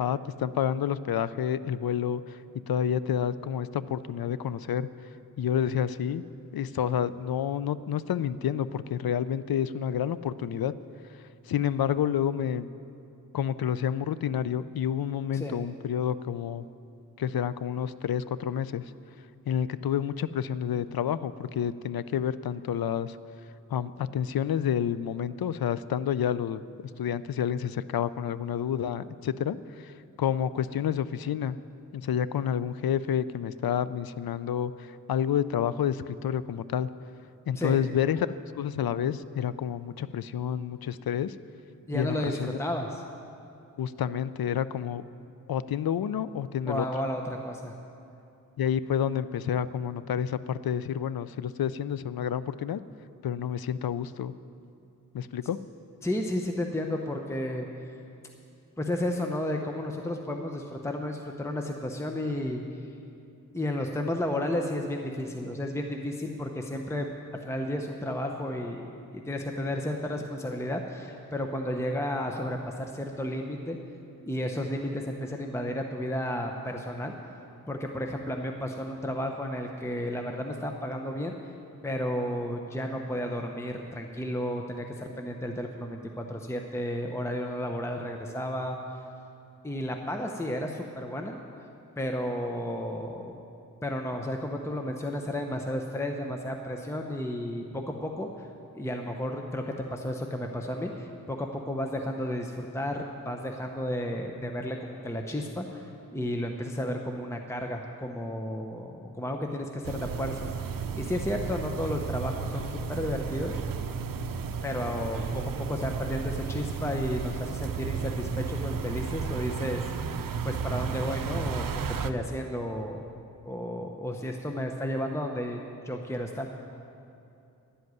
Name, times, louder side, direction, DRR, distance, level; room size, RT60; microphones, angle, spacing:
voice 1, 0.0-2.4 2.7-4.9 5.4-6.2 6.5-10.7 11.5-12.7 13.3-16.6 17.2-18.9 19.5-23.2 23.7-26.6 27.0-29.9 30.2-31.6 31.9-36.9 37.5-38.3 38.6-41.4 41.9-42.6 43.8-45.0 45.5-46.9 48.6-52.8 53.2-54.3 55.1-55.6, left 9 dB, 85° left, 15 dB, 0.5 m, -29 dB
voice 2, 41.9-43.0 46.7-47.7 56.0-58.0 58.8-62.8 63.5-67.1 67.4-73.8 74.2-77.1 77.7-81.3 81.8-88.8 89.6-91.4 92.0-93.3 93.8-98.5 98.7-113.6 114.6-115.4 115.7-120.2 120.4-123.1 123.5-126.5, left 1 dB, 10° left, 3 dB, 0.8 m, -32 dB
sound 1, 109.8-122.1, right 5 dB, 70° right, 0.6 m, -33 dB
11.5 x 7.9 x 9.5 m, 2.7 s
wide cardioid pair, 85°, 35 cm